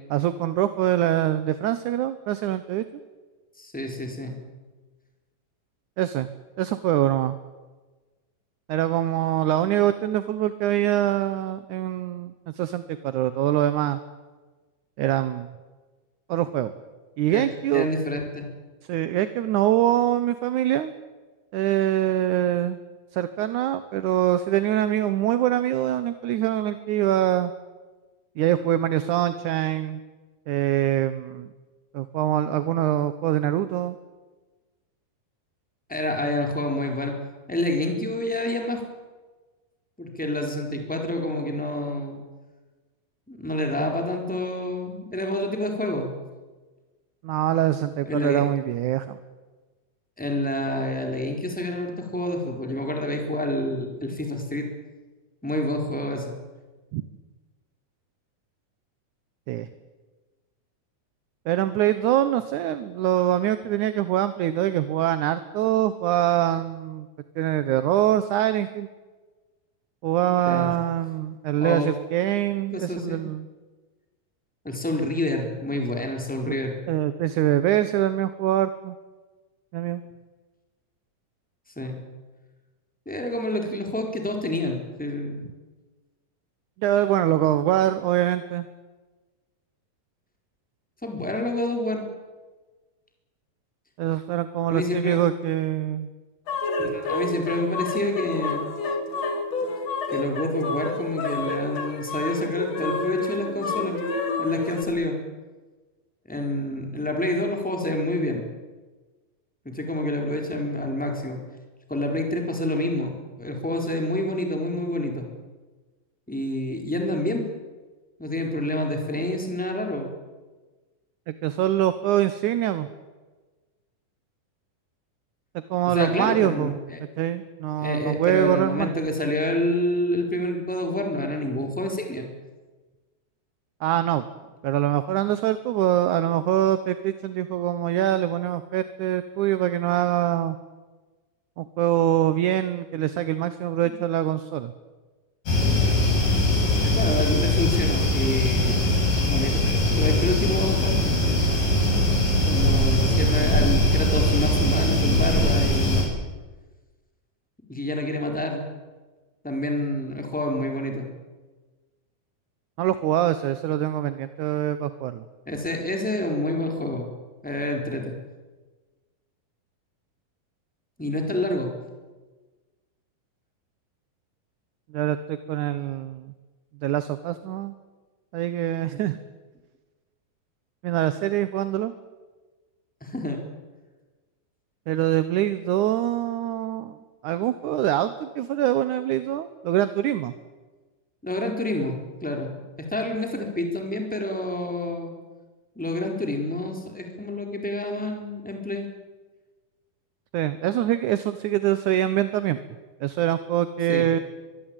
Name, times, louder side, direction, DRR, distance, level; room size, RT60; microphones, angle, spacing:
voice 1, 0.1-2.8 6.0-6.3 6.6-7.3 8.7-14.0 15.0-15.5 16.3-16.7 17.2-17.9 18.9-20.9 21.5-22.8 23.1-27.5 28.4-30.0 30.5-31.5 31.9-34.0 47.2-49.2 56.9-57.0 59.5-59.7 61.5-67.1 67.4-68.9 70.0-73.5 76.5-76.6 76.9-79.0 79.7-80.0 86.8-88.7 94.0-96.1 121.3-122.9 125.7-126.8 127.2-128.9 133.8-134.2 134.6-140.6 141.6-144.7 146.8-147.0 162.8-165.3 174.9-176.3 176.8-177.7 178.3-179.2 180.8-181.9 184.9-187.0 187.2-190.3 200.3-202.6 203.0-204.2, right 12 dB, 70° right, 12 dB, 2.2 m, -24 dB
voice 2, 3.6-4.4 17.3-17.4 17.7-18.5 35.9-37.2 37.5-38.8 40.0-42.2 43.3-46.1 48.1-48.4 50.2-54.7 55.4-56.3 70.5-70.7 71.6-71.9 72.7-73.2 74.6-76.8 81.8-82.0 83.1-85.4 91.0-92.1 94.7-95.2 96.8-98.6 100.1-104.0 104.4-105.2 106.3-108.5 109.6-111.4 111.9-115.3 116.3-117.5 118.2-120.1 125.9-127.0 127.8-132.3 143.8-144.0 146.5-148.9 149.3-149.6 150.0-151.2 152.5-156.2 157.7-158.6 159.4-161.1 165.5-167.1 167.4-168.1 171.0-171.7 183.0-183.4 191.2-195.1 195.8-198.9 203.9-204.0, left 1 dB, ahead, 3 dB, 4.0 m, -28 dB
sound 1, 96.5-104.8, left 3 dB, 50° left, 3.5 m, -29 dB
sound 2, 145.5-156.0, left 1 dB, 80° left, 8.4 m, -21 dB
24.0 x 22.0 x 9.0 m, 1.3 s
omnidirectional pair, 4.0 m